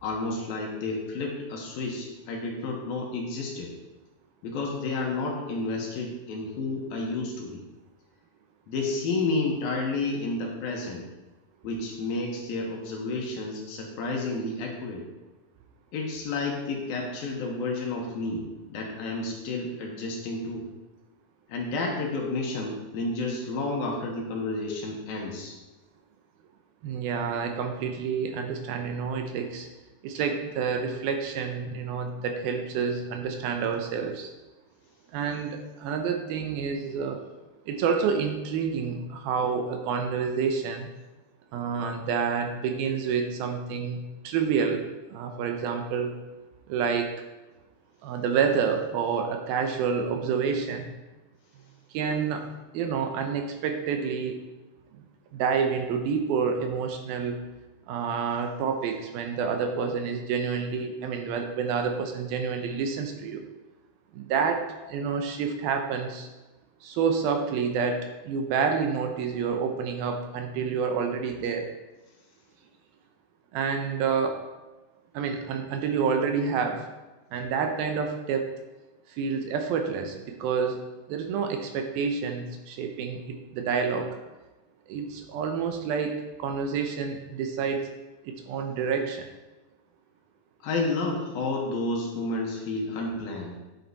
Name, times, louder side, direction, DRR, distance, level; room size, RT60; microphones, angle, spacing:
voice 1, 0.0-3.7 4.4-7.6 8.7-11.0 11.6-15.0 15.9-20.6 21.5-25.5 90.6-93.6, left 3 dB, 65° left, 0 dB, 3.0 m, -31 dB
voice 2, 26.8-29.7 30.0-34.3 35.1-37.2 37.7-40.9 41.5-44.0 44.2-44.9 45.1-46.1 46.7-47.1 48.0-50.9 51.9-52.5 52.7-54.4 54.9-55.0 55.3-57.4 57.9-63.5 64.1-66.3 66.8-71.7 73.5-74.4 75.1-76.8 77.3-78.5 79.1-80.8 81.1-84.1 84.9-87.9 88.2-89.3, right 6 dB, 75° right, 5 dB, 2.4 m, -28 dB
9.6 x 7.8 x 4.1 m, 1.1 s
omnidirectional pair, 4.9 m